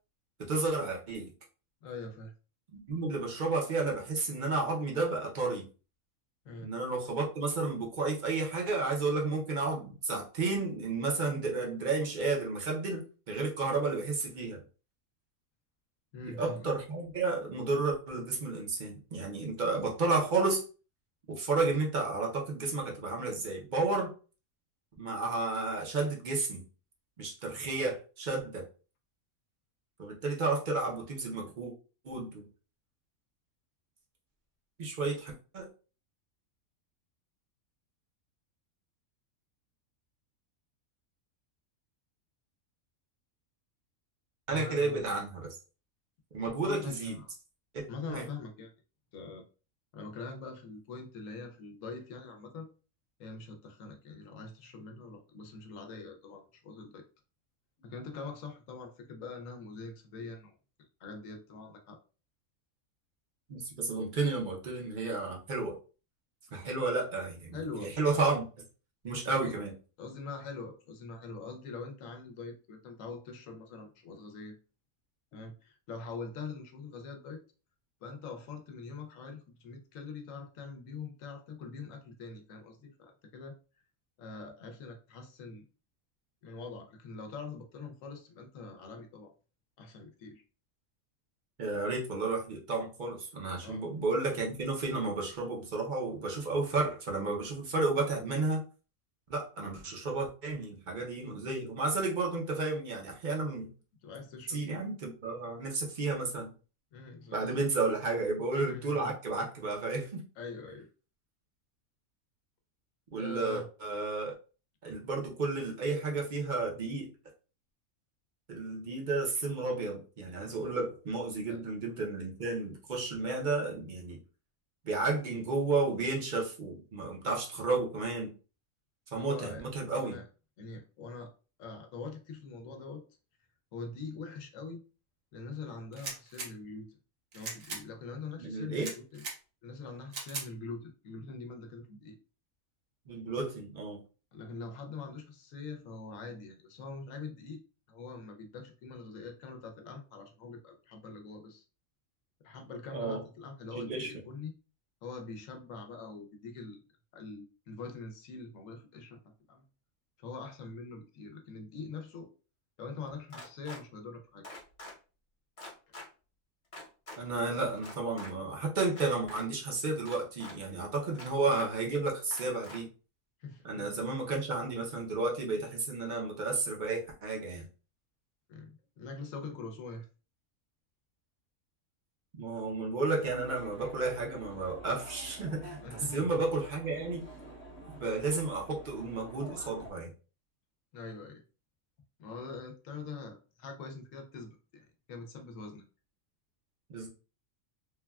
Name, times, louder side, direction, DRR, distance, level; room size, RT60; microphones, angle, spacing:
voice 1, 0.5-1.3 2.7-5.7 6.6-14.6 16.2-20.6 21.3-24.1 25.0-26.6 27.2-28.6 30.0-31.7 32.0-32.5 34.8-35.7 44.5-45.6 46.3-47.2 47.7-48.2 63.5-65.8 66.5-68.4 69.0-69.7 91.6-98.6 99.3-103.7 104.5-106.5 107.3-110.2 113.1-114.3 114.8-117.1 118.5-124.2 124.8-128.3 129.1-130.2 138.4-138.9 143.1-144.0 152.9-153.2 153.7-154.1 167.2-172.9 173.6-177.7 182.4-185.8 186.1-187.2 187.9-190.1 196.9-197.1, right 3 dB, 45° right, -1 dB, 0.7 m, -32 dB
voice 2, 1.8-2.3 6.4-6.7 16.1-16.7 44.5-45.0 46.6-47.3 47.9-48.7 49.1-49.4 49.9-52.7 53.2-57.0 57.8-60.6 61.0-62.0 67.5-68.2 69.4-69.5 70.0-74.6 75.3-77.4 78.0-83.6 84.2-85.6 86.4-89.3 89.8-90.4 93.6-93.8 104.0-104.8 106.9-107.4 108.7-109.1 110.4-110.9 113.2-113.7 121.5-121.6 129.1-129.7 129.9-130.2 130.6-131.3 131.6-133.0 133.7-134.8 135.3-137.0 137.3-139.2 139.6-142.2 144.3-147.6 147.9-151.6 152.4-154.5 155.0-156.8 157.1-159.2 159.5-159.6 160.2-162.3 162.8-164.5 173.4-173.9 178.5-180.1 185.8-186.3 190.9-191.4 192.2-195.8, left 4 dB, 70° left, 4 dB, 1.0 m, -44 dB
sound 1, 135.9-136.5 137.3-137.8 138.7-139.4 140.1-140.5, right 3 dB, 70° right, 1.2 m, -39 dB
sound 2, 163.3-163.8 164.4-164.9 165.6-166.1 166.7-167.2 167.8-168.3 168.9-169.4 170.1-170.5 171.2-171.7 172.3-172.8, left 1 dB, 50° left, 1.2 m, -45 dB
sound 3, 183.2-189.9, right 1 dB, 15° left, 0.4 m, -48 dB
3.2 x 2.2 x 2.3 m, 0.35 s
omnidirectional pair, 1.4 m